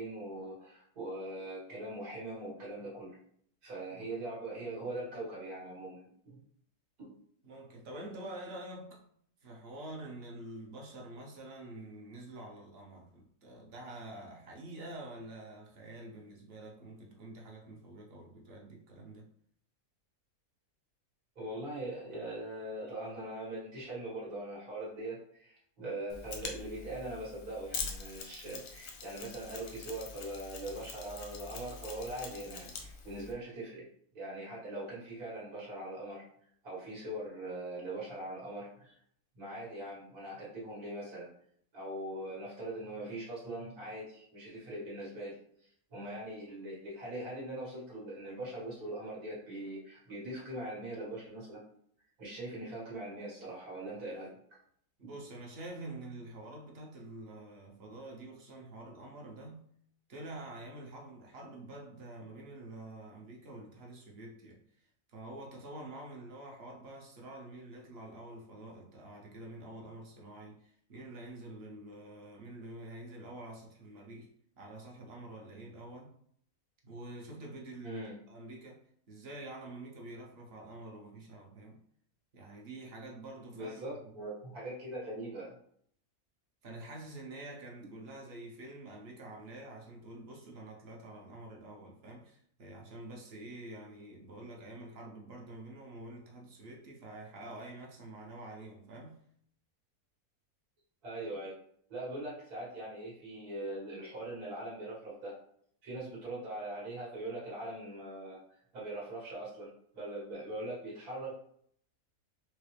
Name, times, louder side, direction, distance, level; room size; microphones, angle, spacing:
voice 1, 0.0-3.2 3.6-6.4 7.0-7.1 21.4-33.8 34.1-36.2 36.6-39.0 39.4-41.3 41.7-51.6 52.2-54.6 77.8-78.2 83.5-85.6 101.0-101.6 101.9-105.4 105.8-108.4 108.7-111.3, right 1 dB, 80° right, 2.1 m, -41 dB
voice 2, 7.4-9.0 9.4-19.3 55.0-59.7 60.1-74.3 74.6-76.2 76.8-78.0 78.3-78.8 79.1-81.8 82.3-84.1 86.6-99.2, right 2 dB, 50° right, 0.9 m, -47 dB
Mechanisms, 26.1-33.3, left 5 dB, 90° left, 1.2 m, -44 dB
4.7 x 2.0 x 3.1 m
omnidirectional pair, 1.6 m